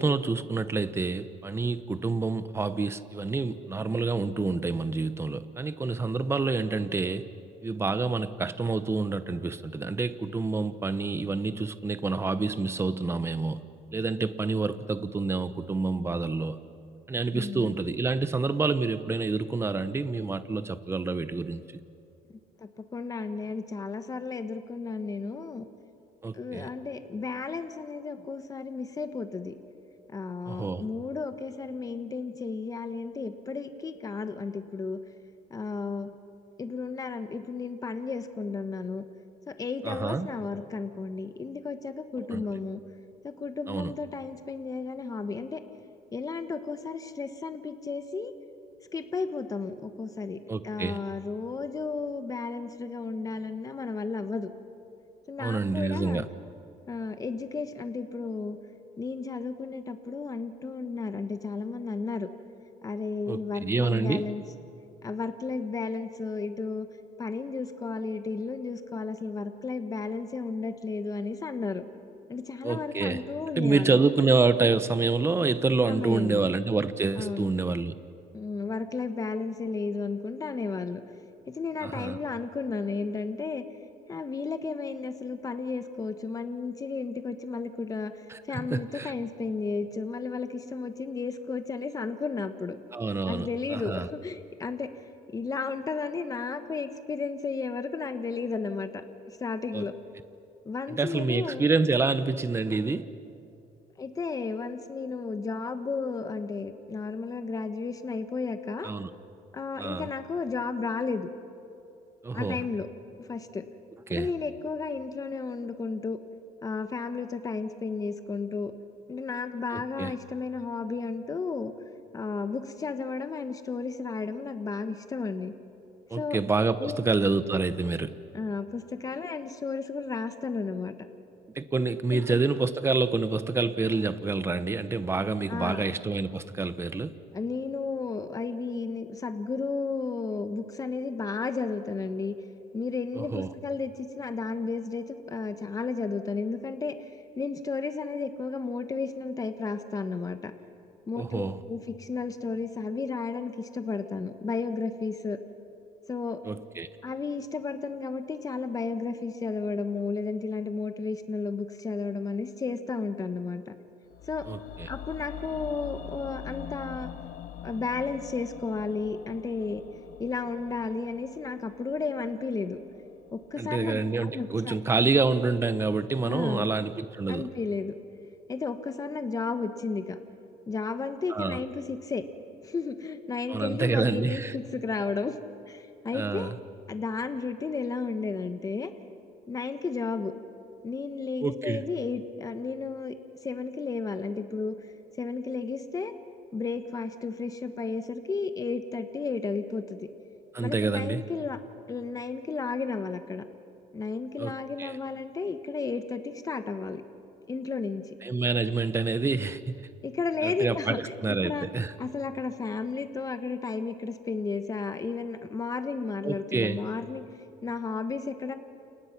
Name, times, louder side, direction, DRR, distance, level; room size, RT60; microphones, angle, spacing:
voice 1, 0.0-7.2 7.6-13.6 13.9-16.6 17.1-21.6 26.2-26.7 30.5-30.9 39.8-40.3 42.2-42.4 43.7-43.9 50.5-51.0 55.4-56.3 63.3-64.2 72.6-73.2 73.5-77.9 81.8-82.2 88.3-89.1 92.9-94.1 99.7-99.8 100.9-103.1 108.8-109.1 109.8-110.1 112.2-112.6 114.1-114.3 119.7-120.1 126.1-128.1 131.6-137.1 143.2-143.5 151.2-151.6 156.4-156.9 164.5-164.9 173.6-177.5 181.3-181.6 183.5-184.6 186.1-186.6 191.4-191.8 200.5-201.2 204.4-205.0 208.2-209.8 210.4-211.9 216.2-216.8, right 3 dB, 15° right, 12 dB, 0.9 m, -28 dB
voice 2, 17.3-17.7 22.6-25.7 26.3-29.5 30.1-35.0 35.5-36.1 36.6-39.0 39.5-42.8 43.2-45.6 46.1-48.3 48.9-54.5 55.3-56.2 56.9-58.6 59.0-62.3 62.8-64.4 65.0-66.9 67.2-71.8 72.3-74.0 75.9-76.5 77.2-77.5 78.3-81.0 81.5-83.6 84.1-88.1 88.5-92.8 93.3-94.9 95.3-99.9 100.6-101.6 104.0-108.9 109.5-111.3 112.3-112.9 113.2-113.6 114.1-116.2 116.6-118.7 119.1-121.7 122.1-125.5 126.1-126.4 126.8-127.0 128.3-130.9 132.1-132.4 135.5-135.9 137.3-142.3 142.7-146.9 147.4-150.5 151.1-155.4 156.1-156.4 157.0-163.7 164.3-164.4 164.8-167.1 167.6-169.8 170.2-172.8 173.3-175.1 176.2-176.7 177.3-177.9 178.5-180.2 180.7-182.2 182.6-185.4 185.7-186.6 186.9-188.9 189.5-190.3 190.8-193.1 193.4-194.7 195.2-196.1 196.5-200.1 200.6-201.6 201.9-203.4 203.9-207.0 207.5-208.1 210.0-211.1 211.4-211.7 212.0-217.2 217.6-218.5, left 4 dB, 20° left, 9 dB, 1.2 m, -33 dB
sound 1, 164.1-174.2 174.5-174.6, left 10 dB, 65° left, 1.1 m, -44 dB
29.5 x 29.0 x 6.0 m, 2.7 s
cardioid pair, 140°, 16 cm